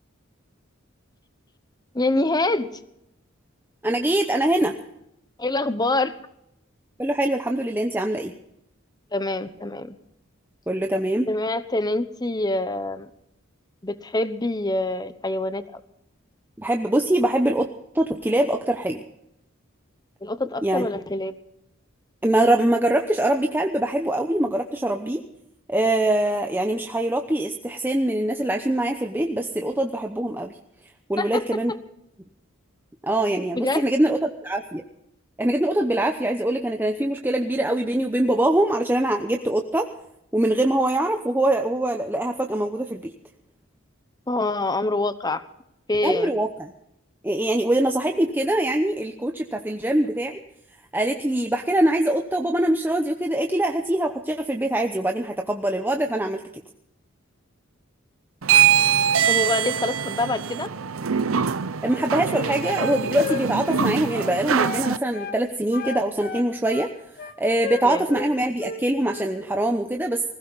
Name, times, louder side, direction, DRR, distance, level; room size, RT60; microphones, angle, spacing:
voice 1, 1.9-2.7 5.4-6.1 9.1-10.0 11.3-13.1 13.8-15.8 20.2-21.4 31.2-31.8 33.5-33.9 44.3-45.4 45.9-46.3 59.3-60.7 67.8-68.0, left 2 dB, 20° left, 12 dB, 0.9 m, -25 dB
voice 2, 3.8-4.7 7.0-8.3 10.7-11.3 16.6-17.7 17.9-19.0 20.6-20.9 22.2-25.2 25.7-30.5 31.1-31.7 33.0-34.8 35.4-39.9 40.3-43.0 46.0-46.7 47.2-50.4 50.9-56.4 61.8-66.9 67.2-70.3, right 1 dB, 10° right, 4 dB, 0.8 m, -23 dB
sound 1, 58.4-65.0, right 8 dB, 85° right, 0.7 m, -23 dB
Wind instrument woodwind instrument, 61.9-64.9 65.1-65.4 65.7-68.3 68.6-69.3, left 4 dB, 50° left, 1.8 m, -34 dB
19.5 x 16.0 x 4.0 m, 0.80 s
head